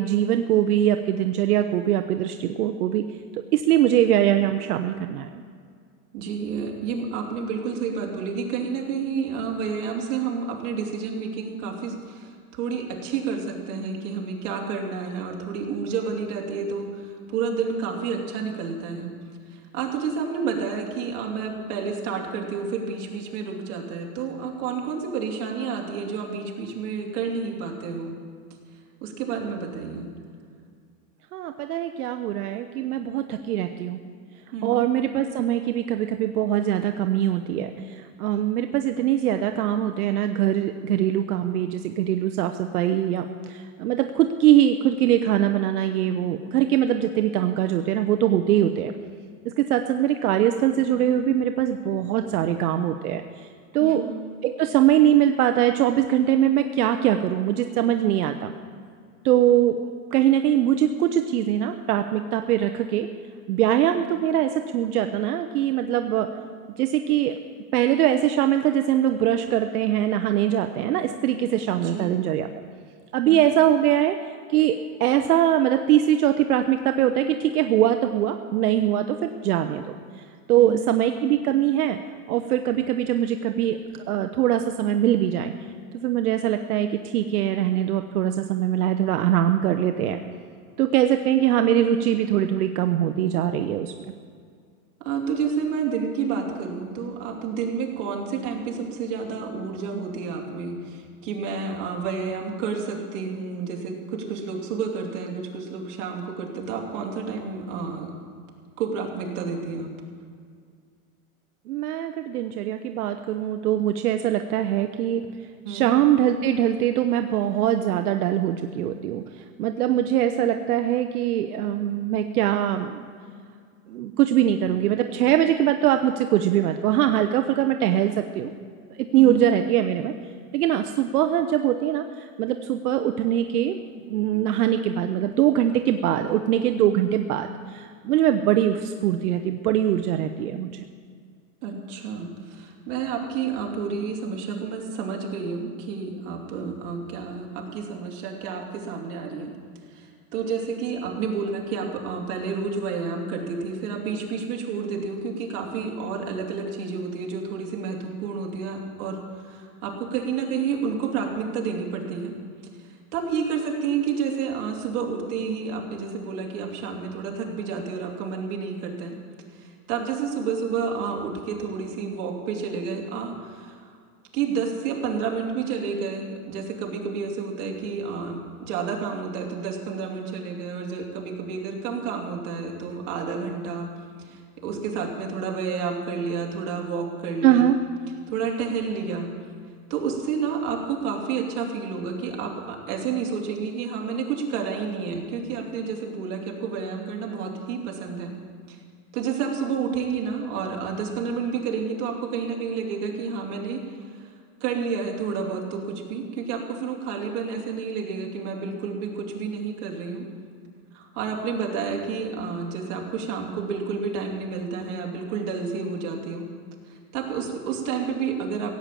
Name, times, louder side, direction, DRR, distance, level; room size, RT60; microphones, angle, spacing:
voice 1, 0.0-3.0 3.3-5.4 31.3-34.0 34.6-48.9 49.4-53.5 53.7-54.0 54.4-58.5 59.2-59.8 60.1-63.1 63.5-66.3 66.8-67.4 67.7-72.5 73.1-74.2 74.5-79.8 80.5-82.0 82.3-85.5 85.9-90.2 90.8-93.9 111.7-115.2 115.7-123.1 123.9-128.5 129.1-130.1 130.5-140.7 187.4-187.8, right 11 dB, 85° right, 7 dB, 0.9 m, -22 dB
voice 2, 6.1-19.1 19.5-28.1 29.0-30.1 34.5-34.9 53.8-54.1 71.7-72.1 73.2-73.4 80.5-80.9 95.0-108.1 108.8-109.9 115.6-115.9 129.1-129.4 141.6-149.5 149.9-162.3 162.8-169.1 169.5-173.9 174.3-183.9 184.2-187.6 188.3-189.3 189.9-198.3 198.7-198.8 199.1-204.3 204.6-210.3 210.9-216.5 216.9-218.7, right 6 dB, 55° right, 0 dB, 2.9 m, -30 dB
16.5 x 8.5 x 7.5 m, 2.1 s
supercardioid pair, 150°, 44 cm